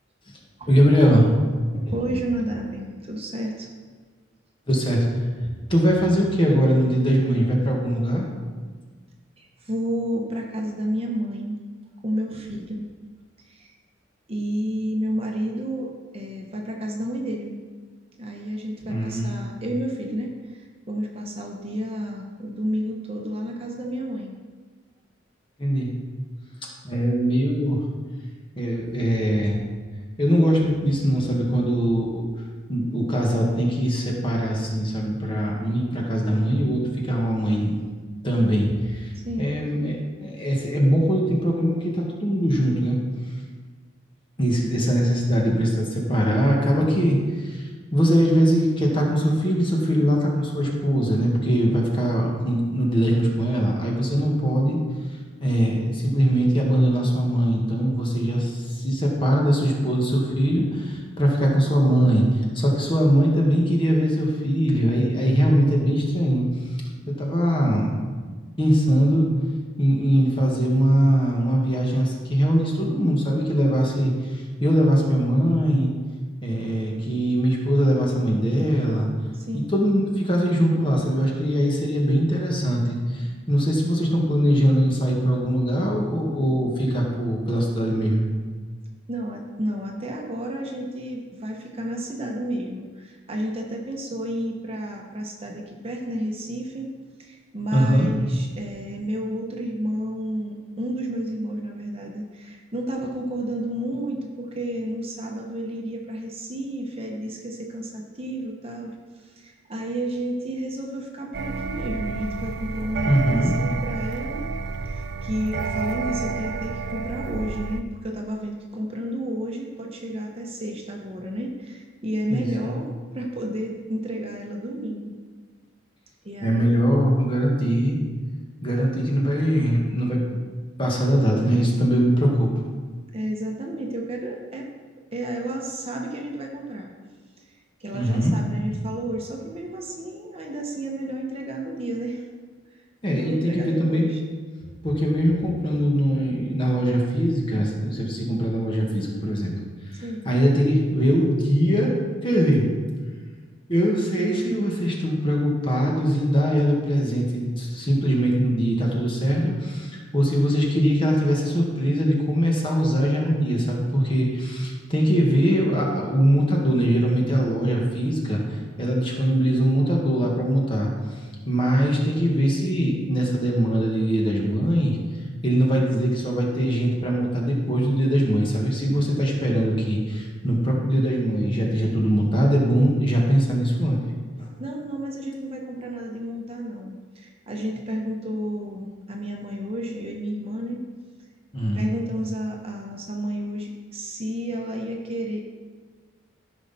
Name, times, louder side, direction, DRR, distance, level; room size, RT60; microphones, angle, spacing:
voice 1, 0.7-1.3 1.7-2.2 4.7-5.1 5.4-8.3 18.9-19.3 25.6-25.9 26.8-27.8 28.6-29.6 30.2-32.2 32.7-37.7 38.2-43.0 44.4-54.8 55.4-66.4 67.1-67.9 68.6-69.3 69.8-75.9 76.4-79.1 79.5-88.2 97.7-98.1 113.1-113.6 122.3-122.5 126.4-128.0 128.6-130.4 130.8-132.5 137.9-138.3 143.0-144.1 144.8-149.5 149.9-151.9 152.2-152.7 153.7-175.0 175.4-184.0 184.4-184.5 191.5-191.8, equal, 25° left, -1 dB, 1.7 m, -22 dB
voice 2, 1.9-3.7 9.4-11.6 12.0-12.9 13.5-13.7 14.3-17.6 18.2-24.3 39.2-39.5 79.3-79.7 89.1-96.9 97.2-114.5 114.8-125.1 126.2-126.8 133.1-134.7 135.1-136.9 137.4-142.3 142.7-142.8 143.1-144.2 150.0-150.3 184.6-190.8 191.7-195.4, right 1 dB, 30° right, 0 dB, 1.0 m, -31 dB
sound 1, 111.3-117.8, right 4 dB, 55° right, 0.4 m, -30 dB
14.5 x 5.8 x 4.2 m, 1.5 s
head